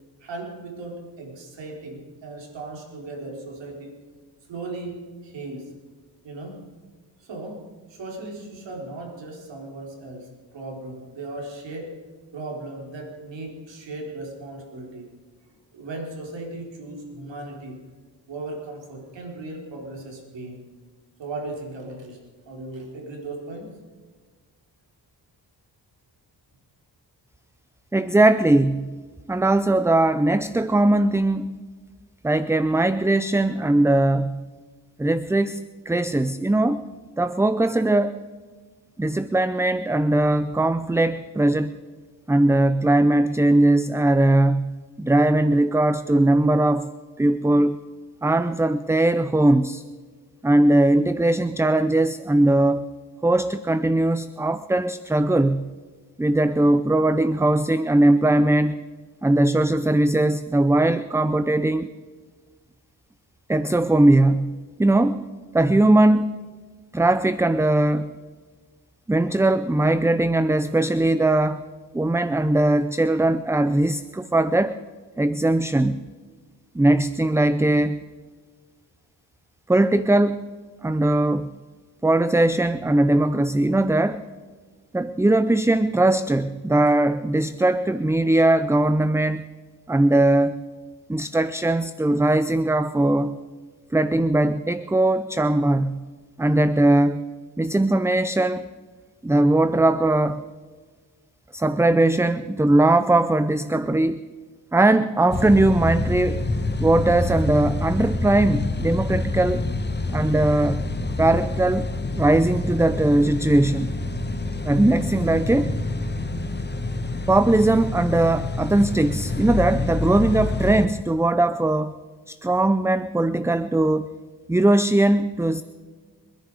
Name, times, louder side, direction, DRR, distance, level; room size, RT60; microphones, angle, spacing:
voice 1, 0.2-4.0 4.5-5.7 6.2-6.6 7.2-12.0 12.3-15.1 15.5-17.9 18.3-20.6 21.2-22.2 22.5-23.7, right 2 dB, 85° right, 0 dB, 4.6 m, -37 dB
voice 2, 27.9-29.0 29.3-31.6 32.2-34.5 35.0-36.8 37.2-38.2 39.0-41.8 42.3-46.9 47.2-47.8 48.2-49.8 50.4-52.8 53.2-55.7 56.2-58.8 59.2-61.9 63.5-65.2 65.5-66.3 66.9-68.1 69.1-71.6 71.9-74.8 75.2-76.0 76.7-78.0 79.7-80.5 80.8-81.6 82.0-84.3 84.9-89.4 89.9-90.6 91.1-93.4 93.9-96.1 96.4-97.2 97.6-98.7 99.2-100.4 101.5-104.2 104.7-106.4 106.8-109.6 110.1-110.8 111.2-114.0 114.6-115.8 117.3-122.0 122.3-124.1 124.5-125.6, right 1 dB, 5° right, 13 dB, 0.5 m, -20 dB
sound 1, 105.3-120.9, left 2 dB, 25° left, 1.5 m, -27 dB
28.0 x 10.5 x 4.9 m, 1.5 s
cardioid pair, 75°, 43 cm